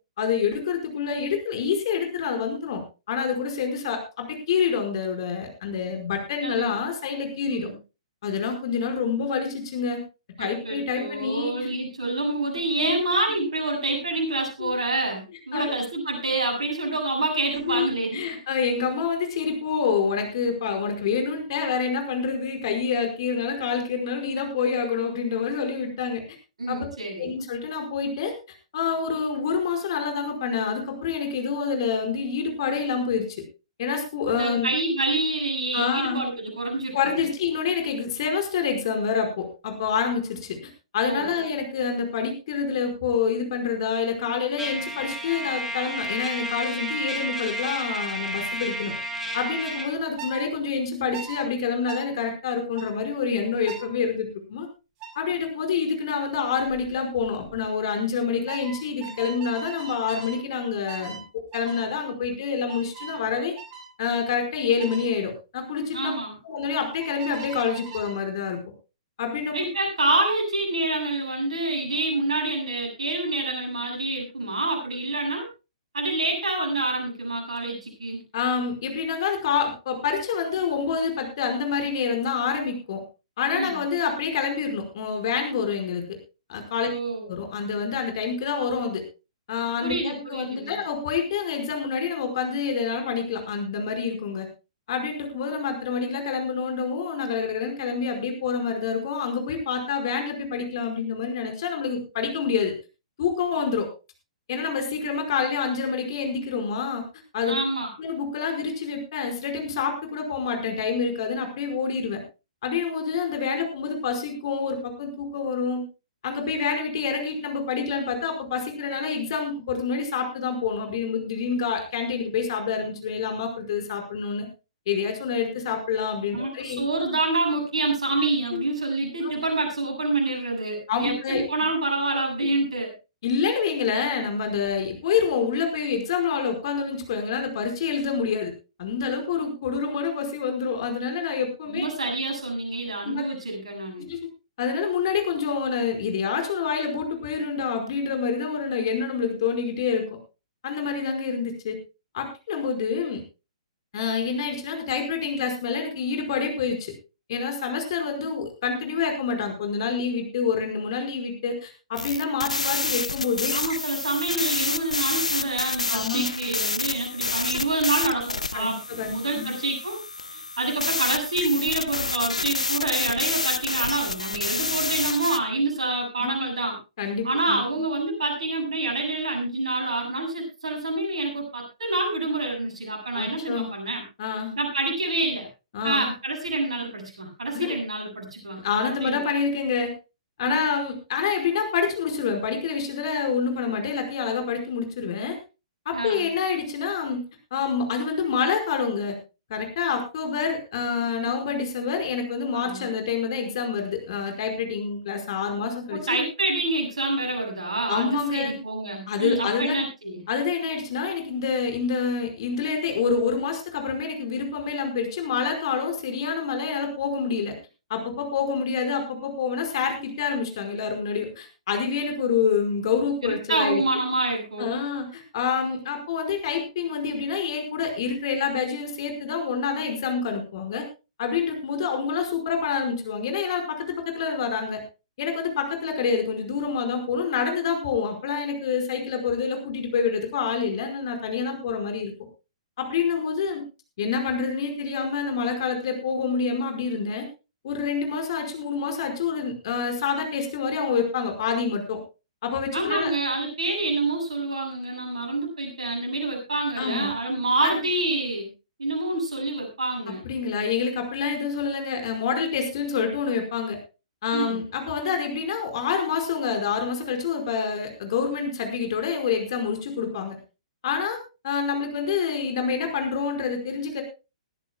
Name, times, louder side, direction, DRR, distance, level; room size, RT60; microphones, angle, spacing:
voice 1, 0.2-2.8 3.1-7.7 8.2-10.0 10.4-11.7 12.8-12.9 13.3-13.4 14.6-14.7 15.5-15.8 17.5-26.2 26.7-26.9 27.2-28.3 28.7-33.3 33.8-34.7 35.7-36.2 36.9-40.6 40.9-48.9 49.3-54.7 55.2-61.2 61.5-63.5 64.0-66.2 66.4-68.6 69.2-69.5 78.3-83.0 83.4-86.0 86.5-86.9 87.3-89.0 89.5-94.5 94.9-102.7 103.2-103.9 104.5-107.0 107.3-107.6 108.0-112.2 112.6-115.8 116.2-124.5 124.9-126.8 128.5-128.6 129.2-129.3 130.9-131.4 133.2-138.5 138.8-141.9 143.0-143.2 144.0-144.2 144.6-150.2 150.6-151.8 152.1-153.2 153.9-156.9 157.3-163.5 165.9-166.3 168.5-169.5 176.2-176.4 177.0-177.6 183.1-183.7 184.2-184.5 185.7-186.1 187.5-187.7 188.6-189.9 190.4-195.4 195.9-197.2 197.5-199.2 199.5-206.2 207.9-208.6 209.1-209.8 210.3-217.5 217.9-223.8 224.6-230.8 231.2-234.8 235.2-242.1 242.8-243.6 244.0-247.3 247.6-252.0 252.4-253.1 256.8-257.1 257.6-257.7 260.2-263.8 264.2-270.4 270.8-271.2 271.4-274.0, left 6 dB, 45° left, 5 dB, 5.1 m, -27 dB
voice 2, 6.4-6.7 7.4-7.8 10.4-18.2 26.6-27.3 34.3-37.2 41.1-41.2 65.9-66.3 69.5-75.5 75.9-78.2 83.5-83.8 86.8-87.3 89.8-90.8 107.5-107.9 126.3-132.9 141.7-144.0 163.5-170.0 170.3-176.8 177.2-184.0 184.6-185.5 185.8-188.6 189.0-189.2 190.4-190.6 195.9-196.3 202.5-202.9 205.9-210.3 223.2-224.7 252.7-258.5 258.8-260.2 264.3-264.6, right 2 dB, 65° right, 1 dB, 7.9 m, -27 dB
Trumpet, 44.6-49.9, right 1 dB, 5° right, 3.7 m, -32 dB
sound 1, 50.2-50.4 51.1-51.4 51.9-52.1 52.8-53.0 53.7-53.9 55.0-55.2 56.7-56.9 57.2-57.6 58.5-60.4 60.9-61.2 61.5-61.8 62.7-63.2 63.6-63.9 64.8-65.1 66.9-68.2, right 6 dB, 25° right, 5.9 m, -40 dB
sound 2, 162.0-175.4, left 3 dB, 75° left, 0.7 m, -29 dB
21.5 x 14.0 x 2.3 m, 0.29 s
figure-of-eight pair, 120°, 4 cm